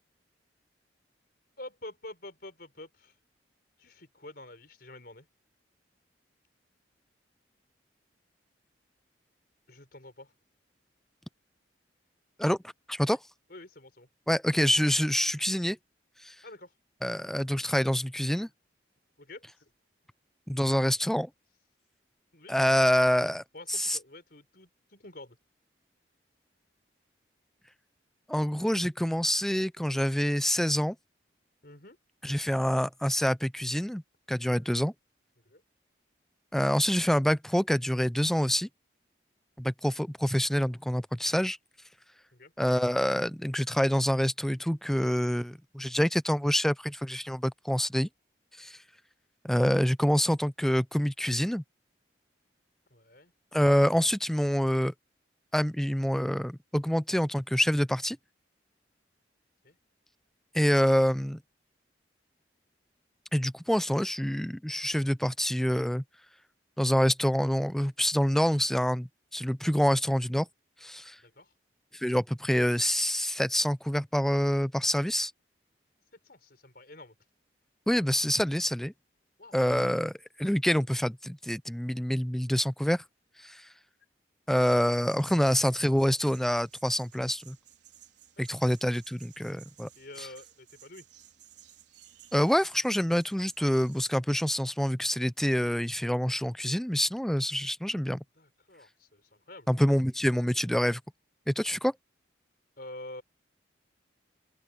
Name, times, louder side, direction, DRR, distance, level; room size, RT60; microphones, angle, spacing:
voice 1, 1.6-3.1 3.8-5.3 9.7-10.3 13.1-13.2 13.5-14.1 16.4-16.7 19.2-19.7 22.3-22.5 23.5-25.4 31.6-32.0 34.6-34.7 35.5-35.6 42.3-42.5 52.9-53.3 59.6-59.8 71.2-71.5 76.2-77.1 79.4-79.9 85.5-85.6 88.5-88.6 90.0-91.0 98.4-99.7 102.8-103.2, left 2 dB, 50° left, 5.3 m, -48 dB
voice 2, 14.3-15.8 16.2-16.3 17.0-18.5 20.5-21.3 22.5-23.4 23.7-24.0 28.3-31.0 32.2-34.0 34.3-34.9 36.5-38.7 39.6-41.6 42.6-48.1 48.6-48.8 49.4-51.6 53.5-54.9 55.5-58.2 60.5-61.4 63.3-66.0 66.8-70.5 70.8-71.2 71.9-75.3 77.9-78.9 79.5-80.1 80.4-83.0 83.4-83.7 84.5-87.6 88.4-89.9 90.2-90.3 92.3-98.2 99.7-101.0 101.5-101.9, equal, ahead, 0.4 m, -26 dB
sound 1, 84.9-94.2, right 11 dB, 70° right, 4.2 m, -57 dB
open air
head